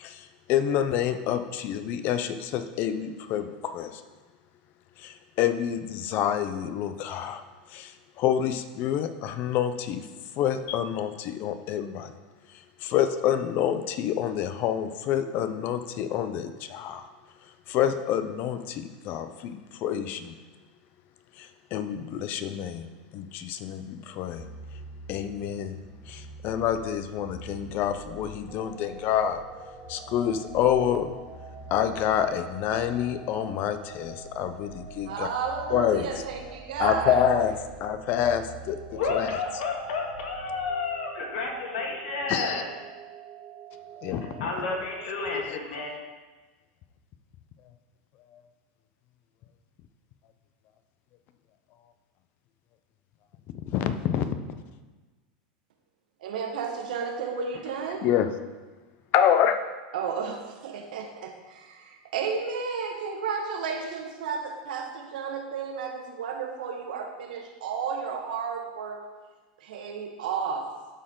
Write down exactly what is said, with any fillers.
In the name of Jesus, we ask you to accept every prayer request, every desire, Lord God. Holy Spirit, anointing, fresh anointing on everybody. Fresh anointing on their home, fresh anointing on their job, fresh anointing, God. We praise you and we bless your name. In Jesus' name we pray. Amen. And I just want to thank God for what He's doing. Thank God. School is over. I got a ninety on my test. I really give God praise. I passed. I passed the, the class. Congratulations. Yeah. I love you too, Anthony. Amen. Pastor Jonathan, were you done? Yes. Oh. Oh, okay. Amen. Congratulations, Pastor Jonathan. That is wonderful. You are finished. All your hard work paid off.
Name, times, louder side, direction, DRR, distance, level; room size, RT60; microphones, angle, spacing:
voice 1, 0.0-4.0 5.0-7.4 7.7-10.1 10.4-12.1 12.8-17.1 17.7-20.3 21.4-22.9 23.1-24.4 25.1-25.7 26.1-29.4 29.9-31.1 31.7-35.3 35.7-36.1 36.8-37.5 37.8-38.8 39.1-39.3 42.3-42.6 44.0-44.5 45.3-45.6 53.7-54.3 58.0-58.3 59.1-59.6, left 9 dB, 45° left, 10 dB, 0.6 m, -27 dB
sound 1, 24.3-40.8, right 2 dB, 5° left, 1.8 m, -46 dB
sound 2, 28.5-45.4, right 5 dB, 35° right, 1.4 m, -46 dB
voice 2, 35.0-37.2 56.2-58.1 59.9-69.0 69.6-70.8, right 6 dB, 80° right, 3 dB, 1.3 m, -32 dB
voice 3, 38.9-42.7 44.2-45.9, left 4 dB, 75° left, 1 dB, 1.8 m, -31 dB
12.0 x 4.3 x 3.8 m, 1.3 s
supercardioid pair, 125°, 5 cm